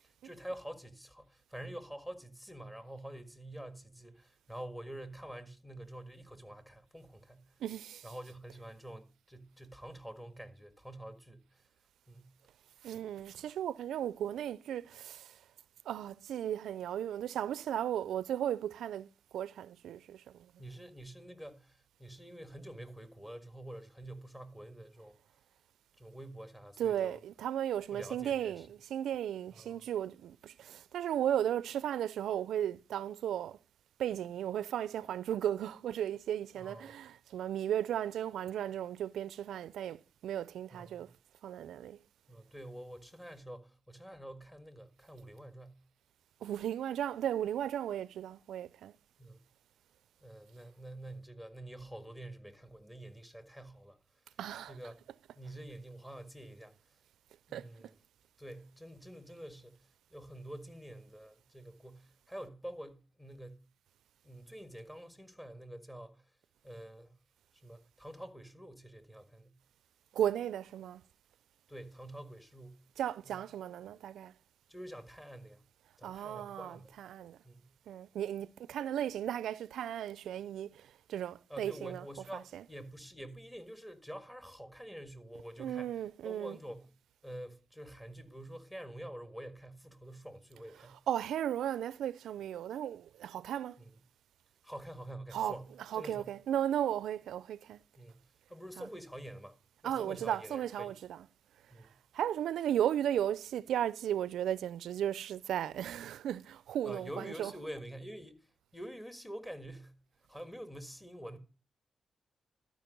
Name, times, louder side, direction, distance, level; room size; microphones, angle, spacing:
voice 1, 0.2-7.5 8.0-11.6 12.1-12.3 20.6-25.2 26.0-27.2 27.9-28.7 29.5-29.9 36.6-36.9 40.7-41.1 42.3-45.8 49.2-49.4 50.2-54.0 54.7-55.0 55.3-56.8 57.5-57.9 58.4-59.8 60.1-63.6 64.2-66.2 66.6-67.2 67.6-69.6 71.7-72.8 73.2-73.4 74.7-75.6 76.0-76.9 77.4-77.7 81.5-86.0 86.2-86.9 87.2-91.0 93.8-93.9 94.6-96.3 98.0-98.2 98.5-100.9 101.7-102.0 106.8-109.9 110.3-111.4, right 1 dB, 10° left, 1.6 m, -47 dB
voice 2, 7.6-8.1 12.8-15.4 15.9-20.5 26.8-33.6 34.0-41.1 41.4-42.0 46.4-48.9 54.4-54.7 57.5-57.7 70.1-71.0 73.0-74.3 76.0-77.4 77.9-82.0 82.3-82.6 85.6-86.6 91.1-93.8 95.3-95.5 95.9-97.8 98.8-98.9 99.8-101.2 102.1-107.5, right 10 dB, 85° right, 0.4 m, -35 dB
12.5 x 5.0 x 5.1 m
cardioid pair, 65°, 0 cm